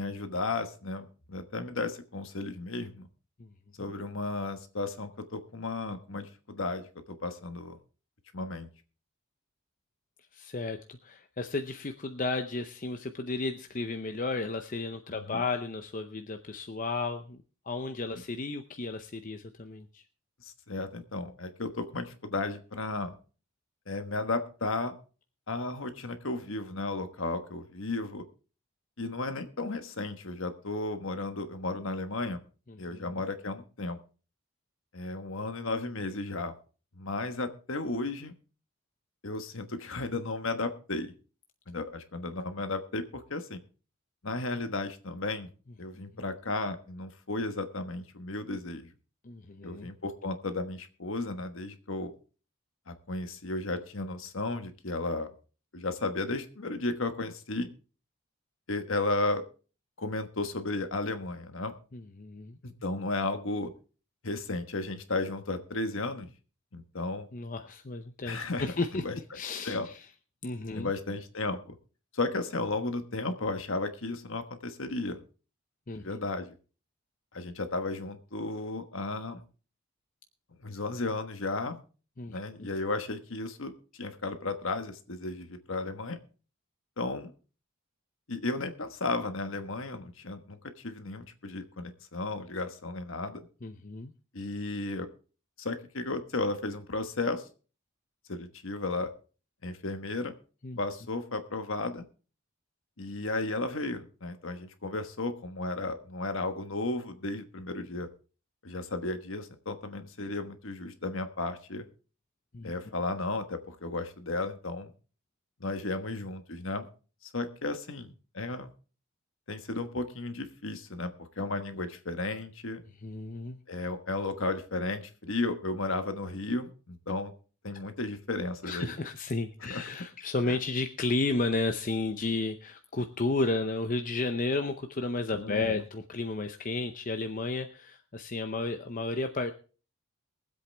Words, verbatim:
me ajudasse, né, até me desse conselhos mesmo, Uhum. sobre uma situação que eu tô com uma com uma dificuldade que eu tô passando ultimamente. Certo. Essa dificuldade, assim, você poderia descrever melhor? Ela seria no Uhum. trabalho, na sua vida pessoal? Aonde ela seria e o que ela seria exatamente? Certo, então, é que eu tô com uma dificuldade para me adaptar à rotina que eu vivo, né, ao local que eu vivo, e não é nem tão recente, eu já tô morando eu moro na Alemanha, eu já Uhum. moro aqui há um tempo, é um ano e nove meses já, mas até hoje eu sinto que eu ainda não me adaptei. Ainda acho que eu ainda não me adaptei, porque, assim, na realidade também, eu vim Uhum. para cá e não foi exatamente o meu desejo. Eu vim Uhum. por conta da minha esposa, né, desde que eu a conheci, eu já tinha noção de que ela eu já sabia desde o primeiro dia que eu a conheci, que ela comentou sobre a Alemanha, né. Uhum. Então não é algo recente, a gente tá junto há treze anos, então Nossa, muito tempo. tem bastante tempo. Tem Uhum. bastante tempo. Só que, assim, ao longo do tempo eu achava que isso não aconteceria, de Uhum. verdade. A gente já estava junto há uns onze anos já, né, Uhum. e aí eu achei que isso tinha ficado para trás, esse desejo de vir para a Alemanha. Então e eu nem pensava, né, Alemanha, eu não tinha nunca tive nenhum tipo de conexão, ligação, nem nada. Uhum. E só que o que que aconteceu? Ela fez um processo seletivo, ela é enfermeira, Uhum. passou, foi aprovada. E aí ela veio, né, então a gente conversou, como era não era algo novo, desde o primeiro dia eu já sabia disso, então também não seria muito justo da minha parte, eh, Uhum. falar não, até porque eu gosto dela, então nós viemos juntos, né. Só que, assim, é tem sido um pouquinho difícil, né, porque é uma língua diferente, Uhum. é um é um local diferente, frio, eu morava no Rio, então tem muitas diferenças aí. Sim. Principalmente de clima, né, assim, de cultura, né, o Rio de Janeiro é uma cultura mais Uhum. aberta, um clima mais quente, e a Alemanha, assim, a mai a maioria par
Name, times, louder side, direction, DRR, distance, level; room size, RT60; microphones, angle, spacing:
voice 1, 0.0-3.1 3.8-7.8 8.3-8.7 15.1-15.4 20.4-23.1 23.9-24.9 25.5-28.2 29.0-32.4 32.8-34.0 34.9-36.5 37.0-38.3 39.2-41.1 41.7-43.6 44.2-45.5 45.8-48.9 49.6-52.1 52.9-55.3 55.7-57.7 58.7-59.4 60.0-61.7 62.6-63.7 64.2-66.3 66.7-67.3 68.2-68.7 69.0-69.2 69.6-69.9 70.7-71.8 72.1-75.2 75.9-76.5 77.3-79.4 80.6-81.8 82.3-86.2 87.0-87.3 88.3-93.4 94.3-95.1 95.6-97.5 98.3-99.1 99.6-100.3 100.8-102.1 103.0-108.1 108.6-111.9 112.6-114.9 115.6-116.9 117.2-118.7 119.5-122.8 123.7-127.3 127.6-128.9 129.7-129.8 130.5-130.6 135.4-135.8, left 2 dB, 65° left, 8 dB, 1.3 m, -34 dB
voice 2, 10.3-17.4 17.7-20.0 32.7-33.2 49.2-49.9 61.9-62.6 67.3-69.0 69.3-70.1 70.4-70.9 75.9-76.0 82.2-82.7 93.6-94.1 100.6-100.8 112.5-112.7 123.0-123.6 128.6-139.5, left 3 dB, 35° left, 6 dB, 0.6 m, -33 dB
22.5 x 7.9 x 3.4 m, 0.37 s
head